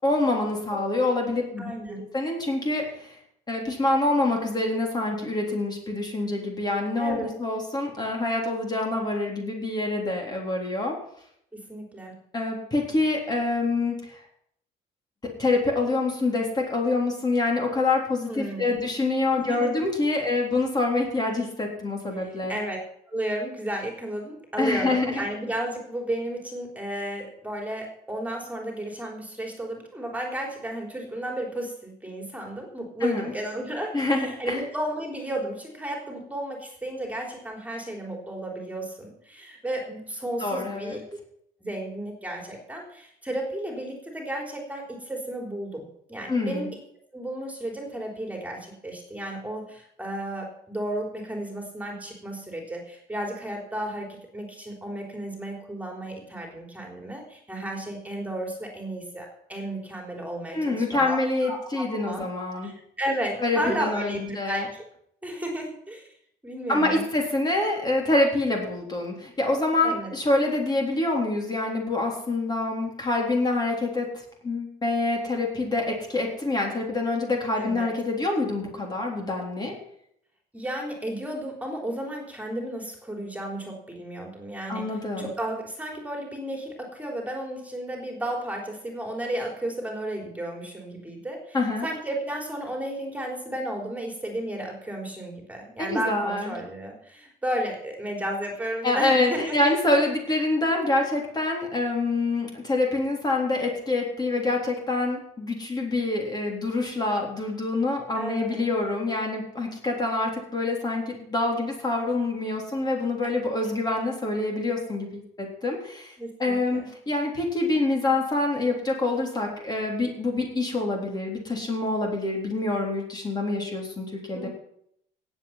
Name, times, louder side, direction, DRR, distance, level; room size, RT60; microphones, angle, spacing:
voice 1, 0.0-3.1 3.5-10.9 12.3-14.2 15.4-22.6 24.6-25.3 33.0-33.3 33.9-34.6 40.4-41.0 46.3-46.7 60.5-62.7 63.4-64.7 66.7-79.7 84.7-85.3 91.5-91.9 95.8-96.5 98.8-116.1 116.4-124.5, left 2 dB, 25° left, 0 dB, 3.6 m, -26 dB
voice 2, 1.3-2.0 7.0-7.3 11.5-12.2 18.3-18.7 19.3-19.8 22.2-41.0 41.6-46.7 47.1-62.3 62.6-64.9 65.2-66.1 66.4-67.0 69.8-70.1 77.6-77.9 80.5-99.7 108.2-108.7 116.2-116.9 124.3-124.5, right 1 dB, 10° right, 1 dB, 3.7 m, -33 dB
17.5 x 8.2 x 5.8 m, 0.70 s
cardioid pair, 110°, 17 cm